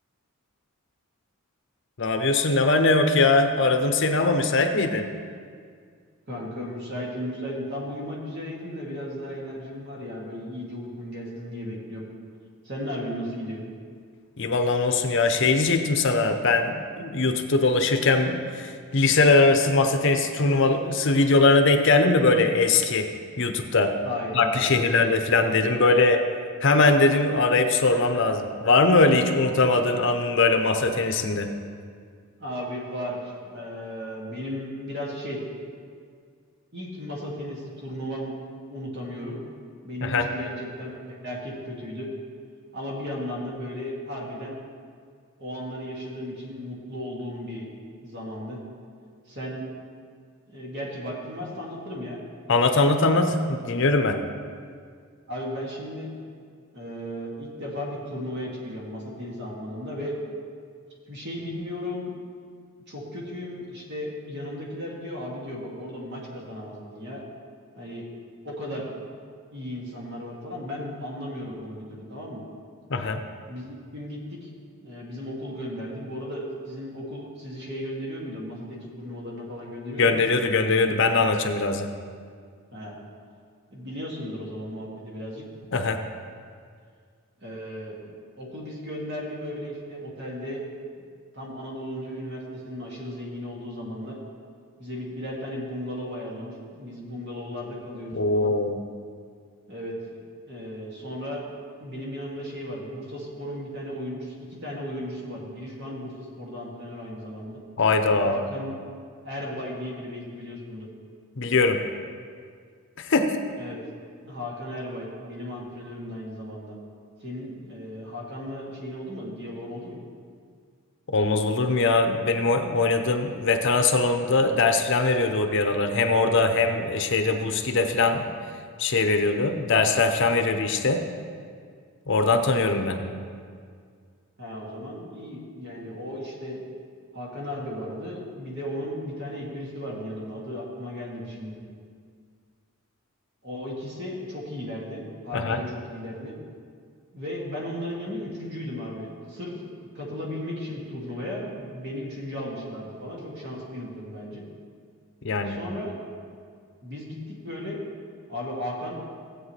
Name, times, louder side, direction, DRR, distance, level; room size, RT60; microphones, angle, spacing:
voice 1, 2.0-5.1 14.4-23.1 23.4-23.9 24.3-26.2 26.6-31.5 40.0-40.3 52.5-54.2 72.9-73.2 80.0-81.9 85.7-86.0 98.1-98.8 107.8-108.4 111.4-111.8 113.0-113.4 121.1-128.3 128.8-131.0 132.1-133.0 145.3-145.6 155.2-155.6, left 3 dB, 60° left, 7 dB, 0.7 m, -21 dB
voice 2, 6.3-12.1 12.6-13.6 24.0-24.9 32.4-35.4 36.7-38.3 38.7-39.5 39.8-40.9 41.2-42.1 42.7-44.6 45.4-47.7 48.0-48.6 49.3-49.7 50.5-52.2 55.3-56.1 56.7-60.2 61.1-62.1 62.9-67.2 67.8-68.1 68.4-68.9 69.5-72.4 73.5-74.5 74.8-80.2 82.7-83.0 83.7-85.4 87.4-90.6 91.0-91.1 91.3-94.2 94.8-98.5 99.7-100.2 100.5-101.5 101.8-107.6 108.2-108.8 109.2-110.9 113.6-113.9 114.2-116.8 117.2-120.0 132.9-133.1 134.4-136.6 137.1-141.6 143.4-146.4 147.1-154.4 155.4-156.0 156.8-157.8 158.3-159.0, left 1 dB, 55° right, -4 dB, 2.3 m, -35 dB
16.0 x 8.1 x 3.3 m, 2.1 s
head